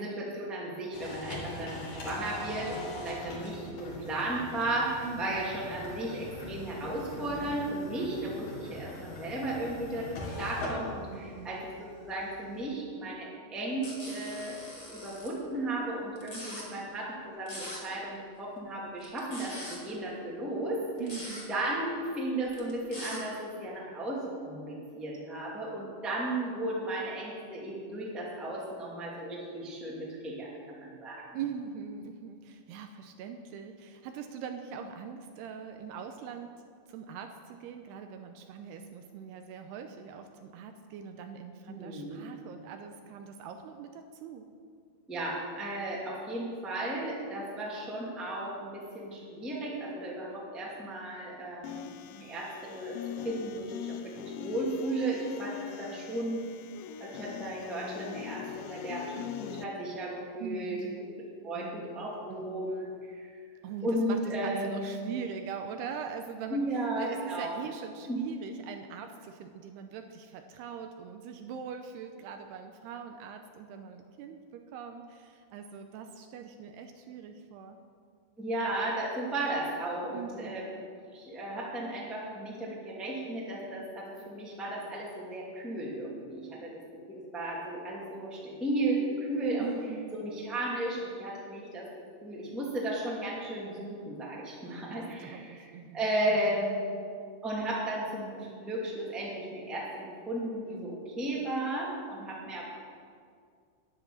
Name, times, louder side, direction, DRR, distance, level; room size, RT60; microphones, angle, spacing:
voice 1, 0.0-1.8 2.0-10.1 10.3-14.6 14.9-20.8 21.5-31.2 41.7-42.2 45.1-51.8 52.1-53.0 53.2-56.4 57.0-60.8 61.4-63.3 63.8-65.1 66.5-67.6 68.1-68.2 78.4-86.8 87.1-89.7 90.2-91.9 92.2-95.6 95.9-97.1 97.4-102.6, right 1 dB, ahead, -5 dB, 1.1 m, -35 dB
sound 1, 0.9-12.6, left 1 dB, 50° left, 3.1 m, -42 dB
voice 2, 5.0-5.5 7.3-7.9 11.1-11.6 21.0-21.5 31.3-36.5 36.9-44.5 60.4-61.0 61.6-62.7 63.6-77.8 80.1-80.7 89.6-90.1 94.6-96.0 96.3-96.5 100.7-101.1, right 7 dB, 85° right, 6 dB, 2.5 m, -42 dB
sound 2, 13.8-15.3 16.1-16.6 17.4-17.8 19.0-19.8 21.0-21.4 22.5-23.2, left 1 dB, 15° left, 1.3 m, -42 dB
sound 3, 51.6-59.7, left 9 dB, 85° left, 2.9 m, -42 dB
10.5 x 10.5 x 7.1 m, 2.2 s
omnidirectional pair, 5.0 m